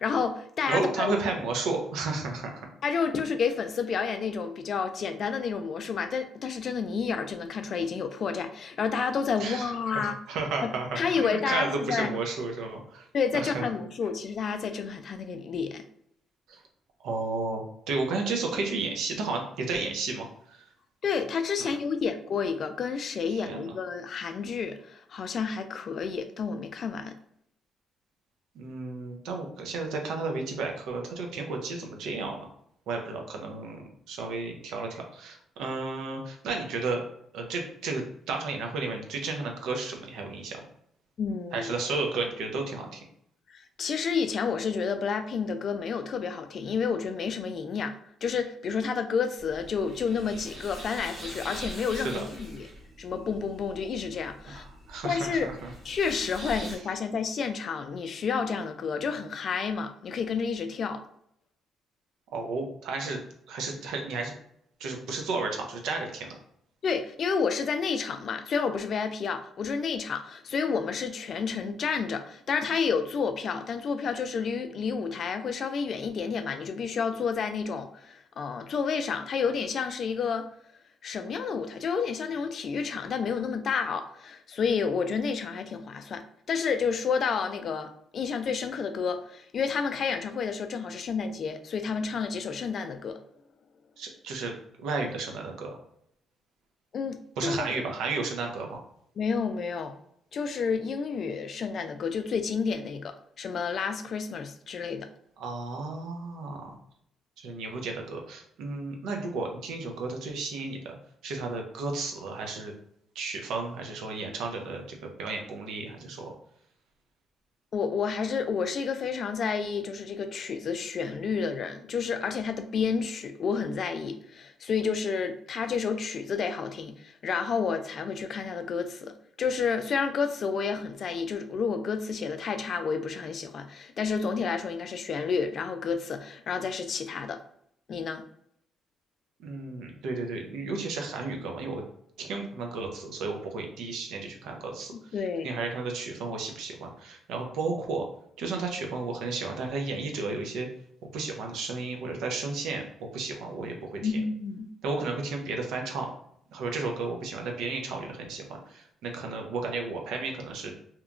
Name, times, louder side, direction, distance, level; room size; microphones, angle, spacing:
voice 1, 0.0-1.1 2.8-10.2 10.6-12.1 13.1-15.8 21.0-27.2 41.2-41.7 43.5-47.9 48.2-52.7 53.0-54.6 55.0-55.5 55.8-61.0 66.8-80.5 81.0-93.2 96.9-97.9 99.2-99.9 100.3-105.1 117.7-129.1 129.4-137.4 137.9-138.2 144.9-145.5 154.0-154.7, left 5 dB, 55° left, 0.3 m, -30 dB
voice 2, 0.7-2.5 9.4-13.0 13.3-13.6 16.5-16.6 17.0-17.6 17.9-20.7 21.6-21.7 23.3-23.7 28.6-32.4 32.9-37.0 37.3-40.6 41.5-43.0 51.9-52.2 54.5-55.7 62.3-63.2 63.5-64.3 64.8-66.4 94.0-94.5 94.8-95.8 97.4-98.8 105.4-106.8 107.4-111.0 111.2-112.7 113.2-116.3 139.4-141.8 142.2-144.9 145.4-148.0 148.4-150.7 151.1-154.2 154.8-156.1 156.5-158.4 158.7-160.7, right 3 dB, 85° right, 0.5 m, -33 dB
sound 1, 49.4-56.8, equal, 45° right, 1.3 m, -43 dB
2.8 x 2.2 x 2.4 m
cardioid pair, 90°, 0 cm